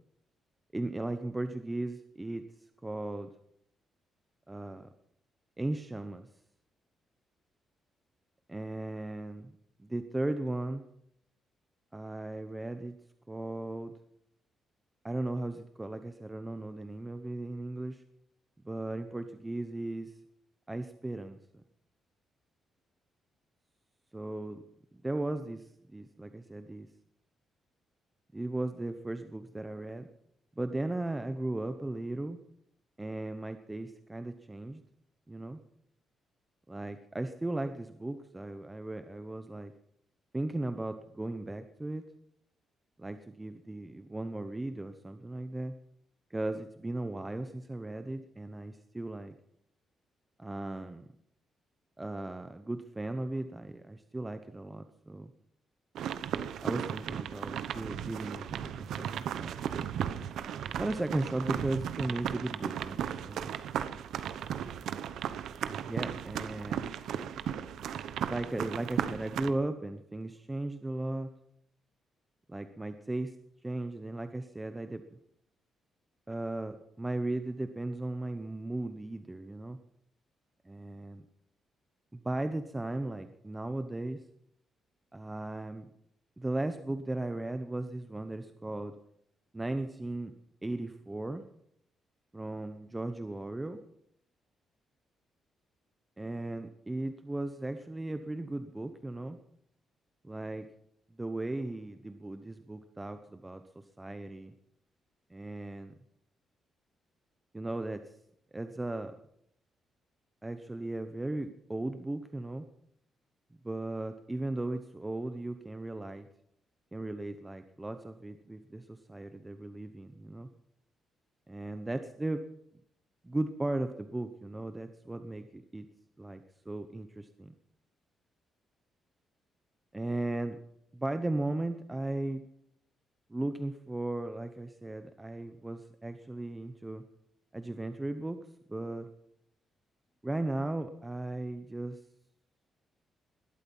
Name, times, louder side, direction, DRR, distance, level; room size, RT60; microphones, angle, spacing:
voice 1, 0.7-2.4 2.8-3.3 4.5-4.9 5.6-6.3 8.5-10.8 11.9-13.0 13.3-13.9 15.0-18.0 18.6-20.1 20.7-21.6 24.1-24.6 25.0-26.9 28.3-30.1 30.6-32.4 33.0-34.8 35.3-35.6 36.7-39.7 40.3-42.0 43.0-45.7 46.3-49.4 50.4-51.1 52.0-55.3 56.6-59.5 59.8-60.1 60.8-63.5 65.9-66.9 68.3-71.3 72.5-73.3 73.6-75.2 76.3-79.8 80.6-81.2 82.1-84.2 85.1-85.9 86.4-88.9 89.5-90.3 90.6-91.4 92.3-93.8 96.2-99.4 100.2-100.7 101.2-104.5 105.3-105.9 107.5-108.0 108.5-109.1 110.4-112.7 113.6-116.3 116.9-120.5 121.5-122.4 123.2-125.9 126.2-127.5 129.9-130.6 130.9-132.4 133.3-137.0 137.5-138.4 138.7-139.1 140.2-142.0, right 2 dB, 10° right, 9 dB, 0.8 m, -36 dB
sound 1, 55.9-69.5, right 9 dB, 75° right, 1.0 m, -36 dB
20.0 x 13.0 x 5.5 m, 0.71 s
cardioid pair, 160°, 0 cm